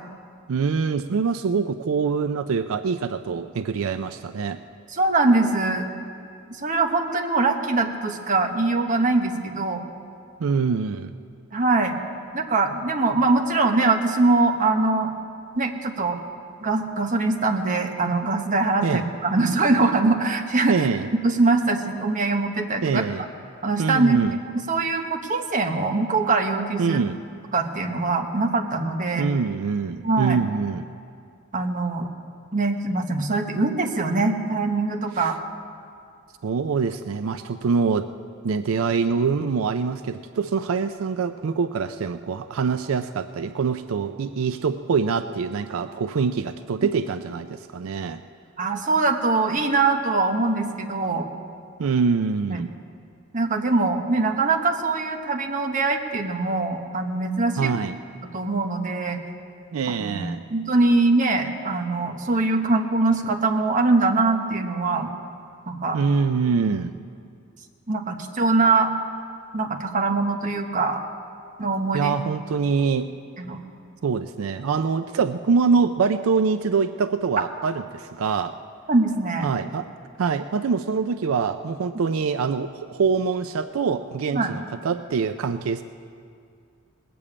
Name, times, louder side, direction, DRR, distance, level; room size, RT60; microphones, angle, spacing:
voice 1, 0.5-4.6 10.4-11.1 18.8-19.0 20.7-21.1 22.8-23.2 23.8-24.4 26.8-27.2 29.2-30.9 35.2-35.3 36.4-38.1 38.4-48.2 51.8-52.7 57.6-58.0 59.7-60.4 65.9-66.9 71.9-73.1 74.0-78.5 79.4-79.9 80.2-85.8, right 5 dB, 80° right, 10 dB, 0.4 m, -24 dB
voice 2, 4.9-5.9 6.5-9.8 11.5-11.9 12.3-15.1 15.5-16.2 16.6-20.9 21.2-23.0 23.6-24.2 24.7-27.0 27.5-29.3 30.0-30.4 31.5-32.1 32.5-35.3 48.6-51.3 52.5-52.6 53.3-57.7 58.3-59.2 60.0-65.1 65.7-66.0 66.6-66.8 67.9-68.9 69.5-71.0 71.6-72.2 73.4-73.6 78.9-79.5 84.3-84.5, right 3 dB, 40° right, 4 dB, 1.1 m, -22 dB
20.0 x 7.0 x 8.5 m, 2.3 s
head